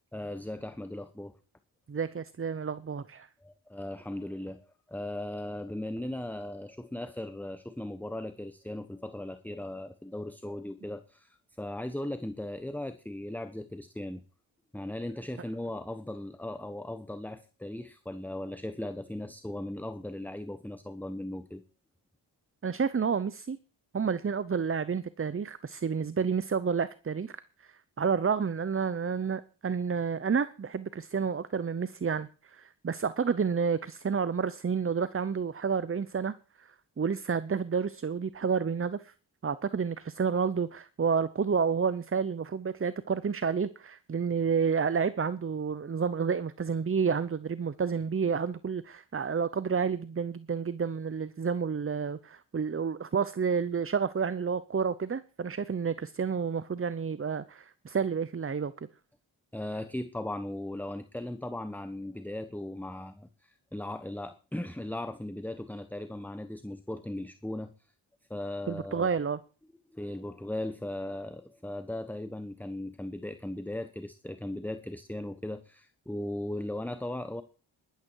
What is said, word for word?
آه، ازيك يا احمد؟ إيه الاخبار؟ ازيك يا اسلام؟ إيه الاخبار؟ آه، الحمد لله. آه، بما اننا شفنا اخر شفنا مباراة لكريستيانو في الفترة الأخيرة في الدوري السعودي وكده، فعايز اقول لك، انت ايه رأيك في لاعب زي كريستيانو؟ يعني هل انت شايف ان هو افضل او افضل لاعب في التاريخ، ولا ولا شايف لا ده في ناس هو من الافضل اللعيبة وفي ناس افضل منه كده؟ انا شايف ان هو ميسي. هما الاثنين افضل لاعبين في التاريخ، بس بالنسبه لي ميسي افضل لاعب في التاريخ. على الرغم من ان انا انا ان انا بحب كريستيانو اكتر من ميسي يعني. بس اعتقد ان كريستيانو على مر السنين، انه دلوقتي عنده حاجه أربعين سنه ولسه هداف الدوري السعودي بحاجه أربعين هدف. اعتقد ان كريستيانو رونالدو هو القدوه، او هو المثال اللي المفروض بقيه لعيبه الكوره تمشي عليه. لان لعيب عنده نظام غذائي ملتزم بيه، عنده تدريب ملتزم بيه، عنده كل قدر عالي جدا جدا جدا من الالتزام وال- وال- والاخلاص لشغفه، يعني اللي هو الكوره وكده. فانا شايف ان كريستيانو المفروض يعني يبقى مثال لبقيه اللعيبه وكده. آه، أكيد طبعا. ولو هنتكلم طبعا عن بداياته مع اللي ع- اللي اللي أعرف إن بدايته كانت تقريبا مع نادي اسمه سبورتنج لشبونة. ف في البرتغال، اه. في البرتغال. ف... فده تقريبا كان كان بداية كان بدايات كريست... كان بدايات كريستيانو وكده. ولو انا طبعا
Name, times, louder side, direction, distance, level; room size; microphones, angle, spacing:
voice 1, 0.1-1.4 3.4-14.2 14.7-21.6 39.5-39.6 59.5-67.7 68.3-69.1 69.9-77.4, left 1 dB, 5° left, 1.0 m, -38 dB
voice 2, 1.9-3.3 22.6-23.6 23.9-27.3 27.6-39.1 39.4-58.9 68.7-69.4, right 6 dB, 30° right, 0.7 m, -30 dB
12.5 x 11.5 x 4.6 m
cardioid pair, 65°, 47 cm